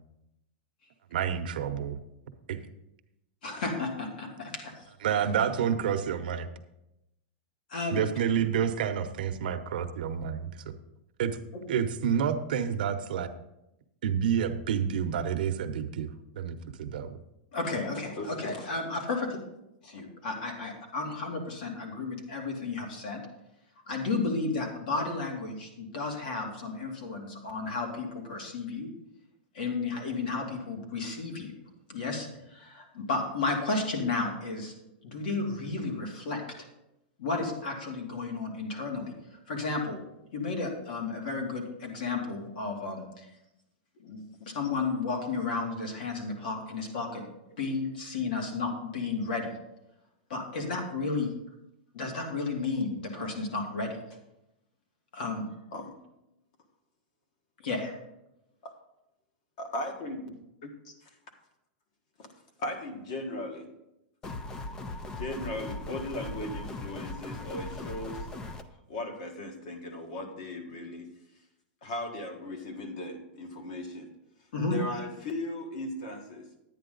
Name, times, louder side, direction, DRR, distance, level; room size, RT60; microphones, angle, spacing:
voice 1, 1.1-2.0 2.5-2.6 5.0-6.5 7.9-10.6 11.2-11.4 11.7-13.3 14.0-16.1 16.4-17.2, right 8 dB, 65° right, 8 dB, 0.8 m, -29 dB
voice 2, 3.4-4.7 7.7-8.0 17.5-19.4 19.8-23.2 23.9-28.9 29.5-31.5 31.9-34.7 35.0-36.4 37.2-39.1 39.5-40.0 40.3-43.3 44.0-47.2 47.6-49.5 50.3-51.3 51.9-54.0 55.1-55.4 57.6-57.9 74.5-74.8, left 3 dB, 60° left, 2 dB, 2.5 m, -33 dB
voice 3, 18.2-18.5 55.7-55.9 58.6-58.7 59.6-61.2 62.2-62.3 62.6-63.7 64.7-68.3 68.9-71.1 71.8-74.1 74.6-76.5, left 1 dB, 45° left, 5 dB, 1.6 m, -37 dB
sound 1, 64.2-68.6, left 2 dB, 10° left, 0.4 m, -39 dB
11.0 x 9.1 x 3.9 m, 0.88 s
supercardioid pair, 175°, 5 cm